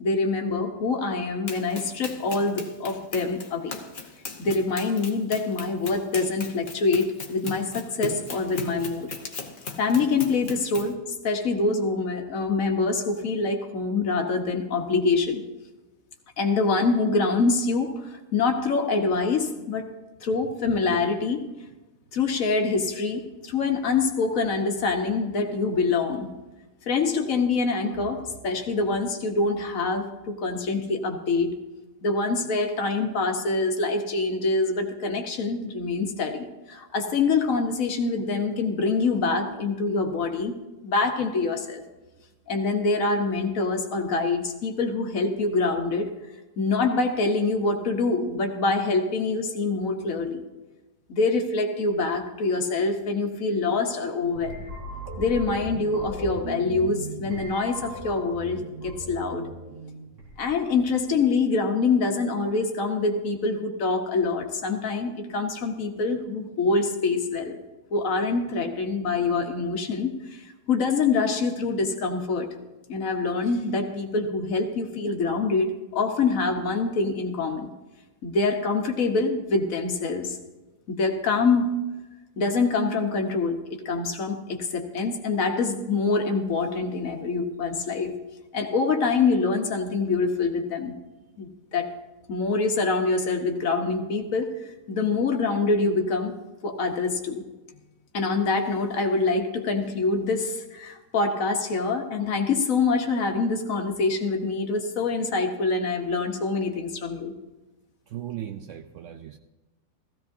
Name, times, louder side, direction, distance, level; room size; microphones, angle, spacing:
voice 1, 0.0-3.8 4.4-9.1 9.8-15.4 16.4-19.9 20.2-21.5 22.1-26.3 26.9-31.6 32.0-40.5 40.8-41.8 42.5-46.1 46.6-50.4 51.1-54.7 55.2-59.5 60.4-67.6 67.9-72.6 72.9-77.7 78.2-80.4 80.9-81.8 82.4-88.1 88.5-91.0 91.4-91.9 92.3-96.3 96.6-97.4 98.1-107.3, left 3 dB, 65° left, 1.5 m, -25 dB
Run, 1.5-11.0, left 4 dB, 40° left, 1.1 m, -38 dB
sound 1, 54.3-61.2, right 1 dB, 50° right, 4.3 m, -38 dB
voice 2, 108.1-109.4, right 11 dB, 65° right, 0.8 m, -37 dB
15.5 x 15.0 x 2.7 m
omnidirectional pair, 1.6 m